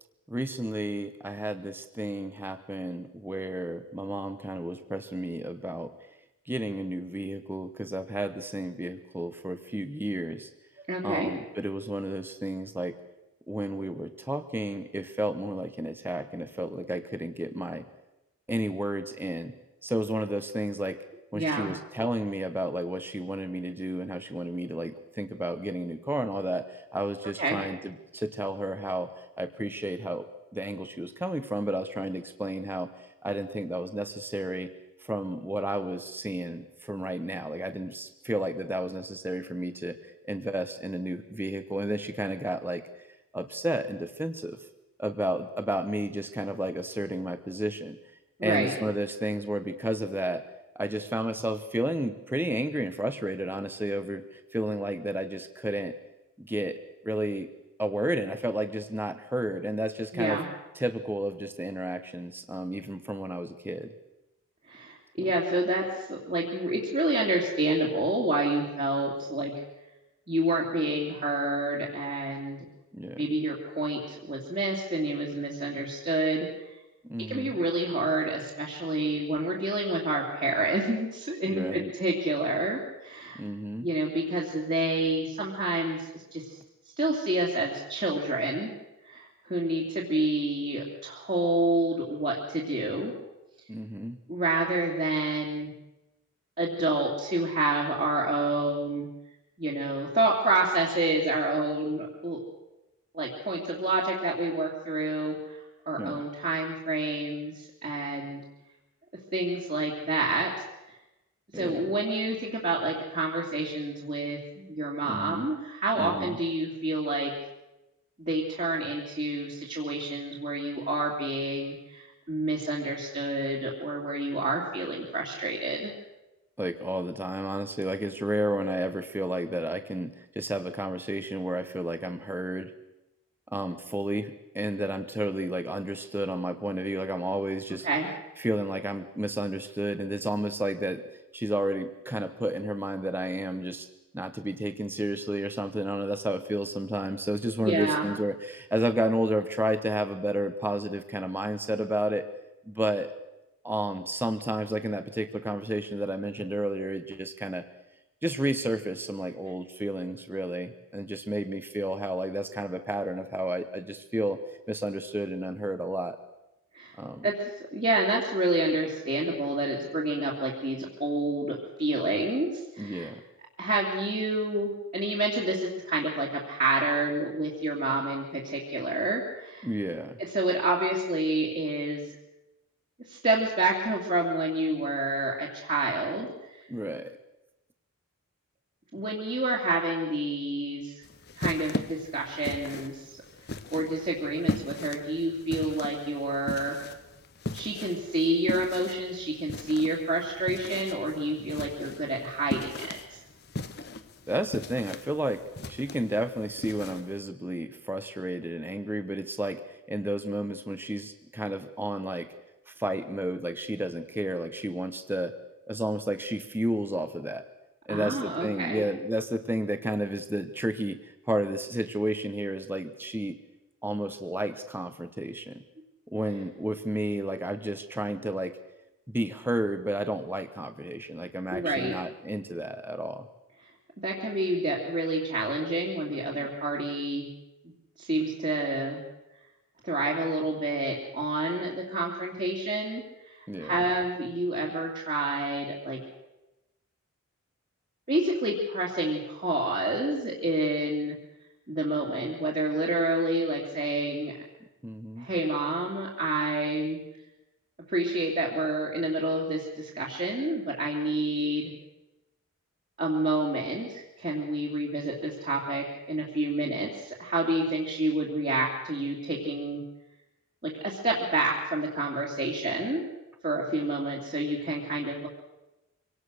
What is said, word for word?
Recently, I had this thing happen where my mom kind of was pressing me about getting a new vehicle because I've had the same vehicle for a few years. Um, Okay. but it was one of those things like when we were talking, it felt more like an attack and it felt like I couldn't get my any words in. So it was one of those things like when she was Yeah. telling me about like what she wanted me to do and how she wanted me to like think about getting a new car and all that, I was just Okay. trying to to tell her how I appreciate how the angle she was coming from, but I was trying to explain how I didn't think that was necessary from what I was seeing from right now. Like I didn't s- feel like that that was necessary for me to invest in a new vehicle. And then she kind of got like upset and defensive about about me just kind of like asserting my position. And it's one of Right. those things where because of that, I just found myself feeling pretty angry and frustrated, honestly, over feeling like that I just couldn't get really a word in. I felt like just not heard. And that's just kind of Yeah. typical of just the interactions, um, even from when I was a kid. Yeah, so that's like r- it's really understandable why you felt like you weren't being heard and Yeah. maybe your point was missed and it was misunderstood. It can be Hmm. really hard, especially when we're dealing with our parents in Right. particular, Hmm. you know, because they sometimes s- just still see us as children who need to be told what to do Hmm. rather than adults who have our own, you know, thought processes, our own l- like points of logic that we work through, our Right. own time frames and things like that. So Yeah. when you think about like conversations with your Hmm. mom, how often do you feel like they turn into situations where you are being misunderstood or where you are feeling frustrated? Like, all the time, honestly, like, it's rare when I ever feel like that I can just have a conversation where I feel like I'm heard, um, fully and that I'm totally, like, understood on my point of view, like, I'm always just Okay. feeling like I'm misunderstood, and it's almost like that she's already kinda put in her mind that I am just not to be taken seriously or something, I don't know, that's how it feels sometimes, so it's just one of those Yeah. things where as I've gotten older, I've tried to have a better positive kinda mindset about it, but um, sometimes, like in that particular conversation that I mentioned earlier, it just kind of just resurfaced some like old feelings, really, and just made me feel how like that's kind of a pattern of how I, I just feel misunderstood and unheard a lot. Um, That's yeah, and that's really understandable that it's bringing up like these old feelings. yeah. Have you and you mentioned this is kind of like a pattern with your mom in particular. Yeah. And so it obviously is stems back from when you were a child. Right. When you are having these kind of discussions or disagreements with her, do you feel like you're she can see your emotions, she can see your frustration, or do you feel like you're good at hiding it? That's the thing. I feel like she can definitely see when I'm visibly frustrated and angry, but it's like in those moments when she's kind of on like fight mode, like she doesn't care, like she wants to, it's almost like she fuels off of that. And that's the Oh, thing. okay. Yeah, that's the thing that kind of is the tricky part of this situation here is like she almost likes confrontation. When with me, like I'm just trying to like be heard, but I don't like confrontation. Like I'm actually Right. not into that at all. That can be de really challenging when the other party seems to thrive a little bit on the confrontation. Yeah. Have you ever tried, like, basically pressing pause in the moment, whether literally, like, saying, Mhm. "Hey, mom, I appreciate that we're in the middle of this discussion, but I need a moment. Can we revisit this topic in a few minutes?" How do you think she would react to you taking like a step back from the conversation for a few moments so you can kind of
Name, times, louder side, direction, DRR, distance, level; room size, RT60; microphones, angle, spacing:
voice 1, 0.3-5.9 6.5-10.5 11.0-13.0 13.5-17.9 18.5-19.5 19.8-21.0 21.3-30.2 30.5-32.9 33.2-34.7 35.0-40.0 40.2-42.8 43.3-44.6 45.0-48.0 48.4-50.4 50.7-55.9 56.4-56.8 57.0-57.5 57.8-60.4 60.7-63.9 65.2-65.3 72.9-73.2 77.0-77.6 81.5-81.9 83.3-83.9 93.7-94.2 106.0-106.2 111.5-111.9 115.0-115.5 116.0-116.4 126.6-132.7 133.5-137.9 138.4-141.0 141.3-143.9 144.1-152.3 152.7-153.1 153.6-157.6 158.2-164.4 164.7-166.2 167.0-167.3 172.8-173.2 179.6-180.2 186.7-187.2 201.4-201.5 204.3-212.3 212.7-215.3 215.7-217.5 217.9-223.4 223.8-225.6 226.1-228.6 229.1-233.3 236.4-236.5 243.5-243.9 254.8-255.3, right 1 dB, 10° right, 9 dB, 1.0 m, -32 dB
voice 2, 10.9-11.3 21.3-21.7 27.4-27.6 48.4-48.8 60.1-60.5 64.7-69.5 70.3-72.6 73.2-76.7 77.3-83.4 83.8-86.4 87.0-88.7 89.1-93.1 94.3-95.7 96.6-99.1 99.6-102.4 103.1-108.4 109.3-110.5 111.5-117.3 118.2-125.9 137.8-138.1 147.6-148.1 166.7-167.0 167.2-167.4 167.7-172.5 172.7-173.1 173.6-179.7 180.2-182.1 183.1-186.3 188.9-191.0 191.4-193.2 193.7-196.8 197.5-203.2 217.9-218.9 231.5-231.9 234.0-237.3 238.0-239.0 239.8-243.0 243.3-246.0 248.1-251.2 251.7-254.3 255.2-257.0 257.9-261.7 263.0-269.8 270.6-273.0 273.4-275.3, right 2 dB, 35° right, -3 dB, 2.8 m, -28 dB
sound 1, 191.0-207.2, left 2 dB, 50° left, 1.1 m, -38 dB
25.0 x 18.0 x 6.5 m, 0.96 s
head